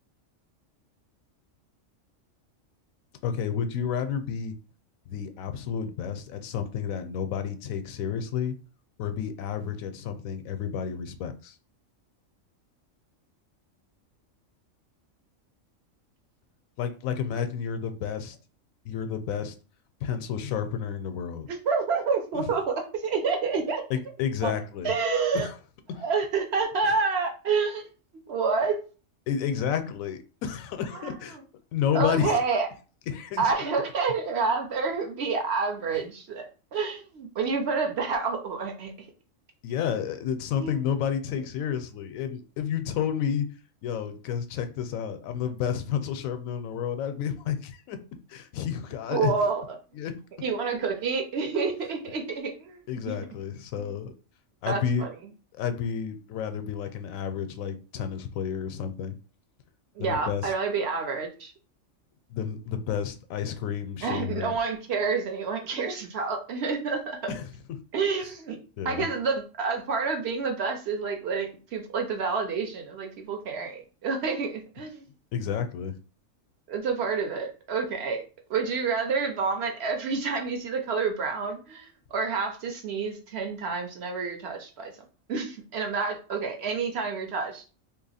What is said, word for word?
Okay, would you rather be the absolute best at something that nobody takes seriously or be average at something everybody respects? Like like imagine you're the best you're the best pencil sharpener in the world. E- exactly. What? E- exactly. Nobody. Okay, I would rather be average when you put it that way. Yeah, it's something nobody takes seriously. And if you told me, yo, guys, check this out, I'm the best pencil sharpener in the world, I'd be like, you got it. Cool. Yeah, You want a cookie? exactly. So I'd That's be funny. I'd be rather be like an average like tennis player or something than the Yeah, I'd best rather be average. than the best ice cream No shaver. one cares anyone cares about. I Yeah. guess the a part of being the best is like like people like the validation of like people caring. Like Exactly. it's a part of it. Okay. Would you rather vomit every time you see the color brown or have to sneeze ten times whenever you're touched by someone? And imagine, okay, anytime you're touched.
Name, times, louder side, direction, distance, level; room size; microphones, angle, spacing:
voice 1, 3.2-4.5 5.1-8.5 9.0-11.5 16.8-18.3 18.8-19.5 20.0-21.5 22.3-22.4 23.9-24.9 25.3-25.5 25.9-26.0 29.3-31.4 31.7-32.4 33.1-33.7 39.6-43.5 43.8-48.0 48.3-49.3 49.9-50.1 52.9-54.1 54.6-55.1 55.5-59.1 60.0-60.5 62.3-64.5 67.3-67.5 68.8-69.1 75.3-75.9, left 8 dB, 90° left, 1.0 m, -31 dB
voice 2, 21.5-23.8 24.4-24.5 24.8-25.5 26.0-27.8 28.3-28.8 30.9-31.4 31.9-32.7 33.4-36.5 36.7-38.9 40.6-40.8 49.1-49.6 50.4-52.8 53.7-53.9 54.7-55.1 60.0-61.5 64.0-67.3 67.9-68.6 68.8-75.1 76.7-78.2 78.5-84.9 85.3-87.8, right 4 dB, 60° right, 0.8 m, -28 dB
2.8 x 2.5 x 4.1 m
omnidirectional pair, 1.4 m